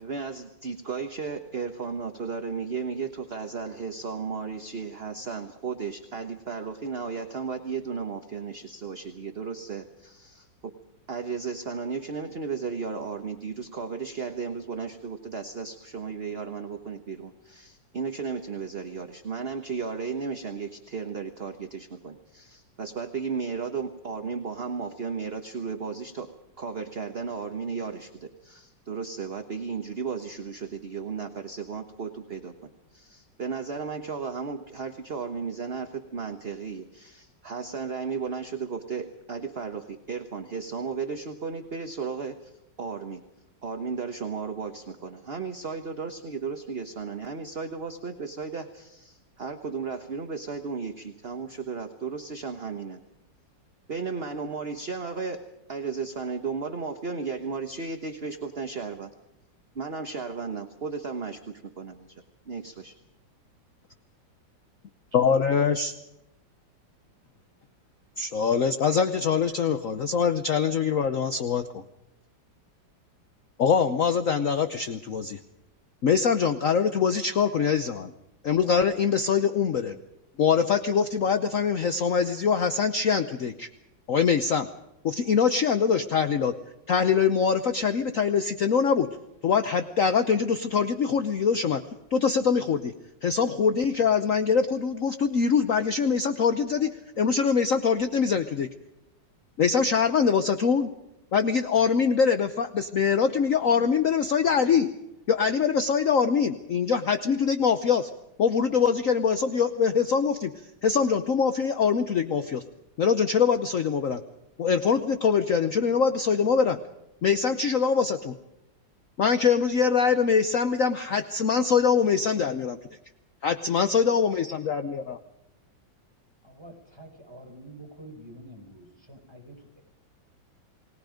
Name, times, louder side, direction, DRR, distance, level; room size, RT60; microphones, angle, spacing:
voice 1, 0.0-10.7 11.1-26.3 26.6-43.2 43.6-53.0 53.9-55.4 55.7-59.1 59.7-62.9, right 5 dB, 35° right, 6 dB, 1.3 m, -34 dB
voice 2, 65.1-65.9 68.2-69.8 70.1-71.8 73.6-75.4 76.0-78.1 78.4-80.0 80.4-83.7 84.1-84.7 85.0-86.5 86.9-89.1 89.4-91.8 92.1-92.9 93.2-96.9 97.2-98.7 99.6-100.9 101.3-104.9 105.3-108.1 108.4-110.5 110.8-112.6 113.0-114.2 114.6-116.8 117.2-118.3 119.2-122.8 123.4-125.2, left 6 dB, 55° left, 9 dB, 1.1 m, -23 dB
voice 3, 126.4-129.8, right 1 dB, 15° right, 2 dB, 4.8 m, -47 dB
29.0 x 19.5 x 5.1 m, 0.89 s
omnidirectional pair, 2.0 m